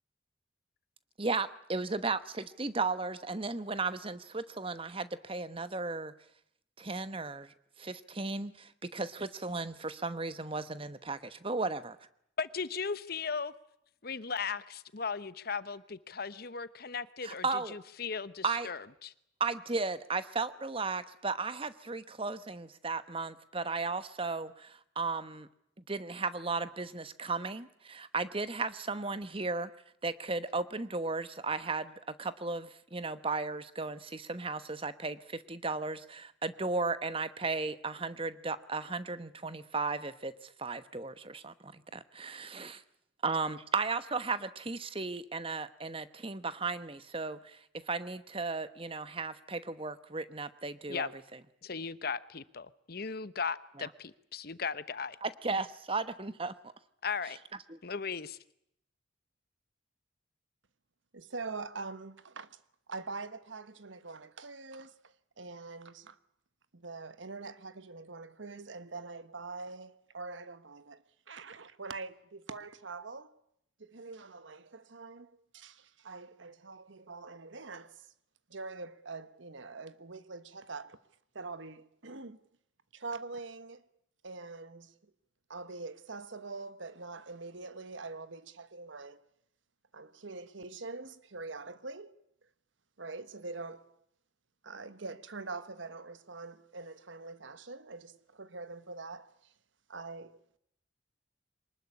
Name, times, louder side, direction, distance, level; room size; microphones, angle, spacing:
voice 1, 1.2-6.1 6.8-11.9 17.2-17.7 18.4-18.7 19.4-25.5 25.9-29.7 30.0-42.8 43.2-47.6 47.8-51.1 53.8-53.9 55.2-56.5, right 3 dB, 30° right, 1.1 m, -35 dB
voice 2, 12.4-13.5 14.0-19.1 50.9-51.1 51.6-55.2 57.0-57.4 57.8-58.4, left 5 dB, 50° left, 0.9 m, -37 dB
voice 3, 61.1-62.6 62.9-66.2 66.7-73.4 73.8-78.1 78.5-81.0 81.3-82.4 82.9-83.9 84.2-85.0 85.5-89.2 89.9-92.1 93.0-93.9 94.6-99.5 99.9-100.4, right 3 dB, 75° right, 1.3 m, -44 dB
23.5 x 20.0 x 9.8 m
head